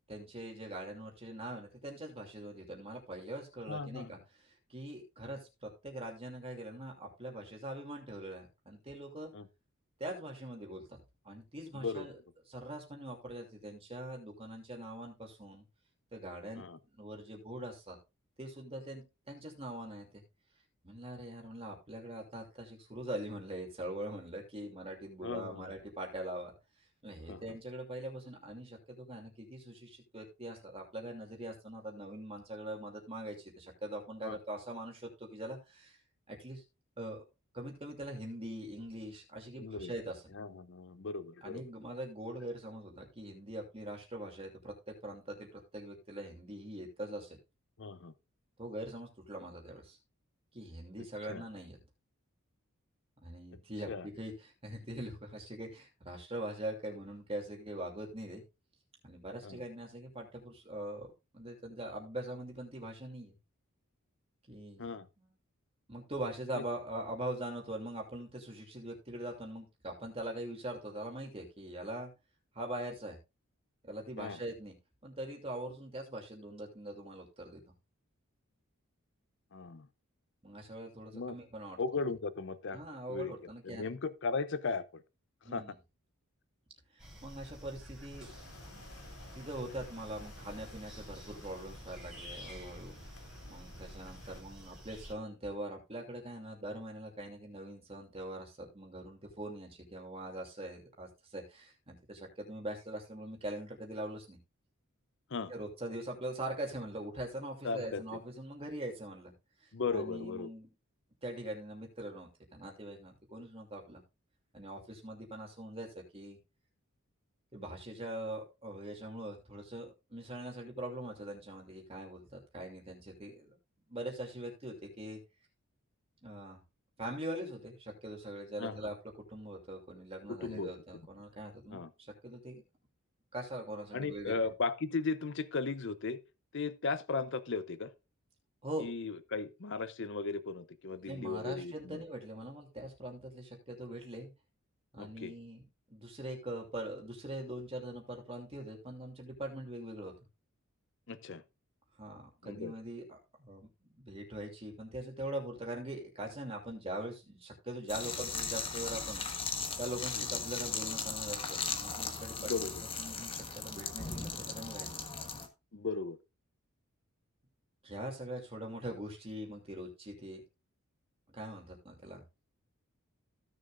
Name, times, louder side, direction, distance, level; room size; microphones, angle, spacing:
voice 1, 0.1-9.3 10.0-11.0 11.2-12.1 12.5-15.6 16.1-16.6 16.9-18.0 18.4-20.2 20.8-26.5 27.0-36.0 36.3-36.6 37.0-37.2 37.5-40.2 41.4-47.4 48.6-50.0 50.5-51.8 53.2-58.4 59.0-61.1 61.3-63.3 64.5-64.9 65.2-65.3 65.9-72.1 72.5-73.2 73.8-74.8 75.0-77.6 80.4-81.8 82.7-83.8 85.4-85.8 86.9-88.3 89.3-104.4 105.5-109.3 109.6-110.7 111.2-114.0 114.5-116.4 117.5-123.6 123.9-125.2 126.2-126.6 127.0-128.9 129.3-132.6 133.3-134.4 138.6-138.9 141.0-144.3 144.9-145.6 145.9-150.1 152.0-162.7 163.0-164.9 167.8-170.4 171.3-172.2, right 1 dB, 25° right, 2.7 m, -43 dB
voice 2, 3.7-4.1 9.3-9.5 11.7-12.0 16.6-16.8 25.2-25.7 27.3-27.4 34.2-34.4 39.6-39.9 40.3-41.6 47.8-48.1 51.3-51.4 53.9-54.1 59.4-59.6 64.8-65.1 66.5-66.6 74.2-74.4 79.5-79.9 81.1-81.4 81.8-82.8 83.1-83.3 83.6-85.0 85.5-85.6 105.3-105.5 107.6-108.2 109.7-110.5 128.6-128.8 130.3-130.7 131.7-131.9 133.9-136.2 136.5-137.9 138.8-142.0 145.0-145.3 151.1-151.4 152.4-152.7 160.1-160.2 162.4-162.7 165.7-166.2, left 4 dB, 55° left, 0.6 m, -36 dB
sound 1, 87.0-95.1, equal, 5° right, 3.5 m, -50 dB
sound 2, 88.1-94.4, left 1 dB, 80° left, 2.9 m, -54 dB
Hydrant pouring(Ambient Omni), 157.9-165.5, left 5 dB, 25° left, 1.2 m, -37 dB
16.0 x 6.9 x 2.5 m
head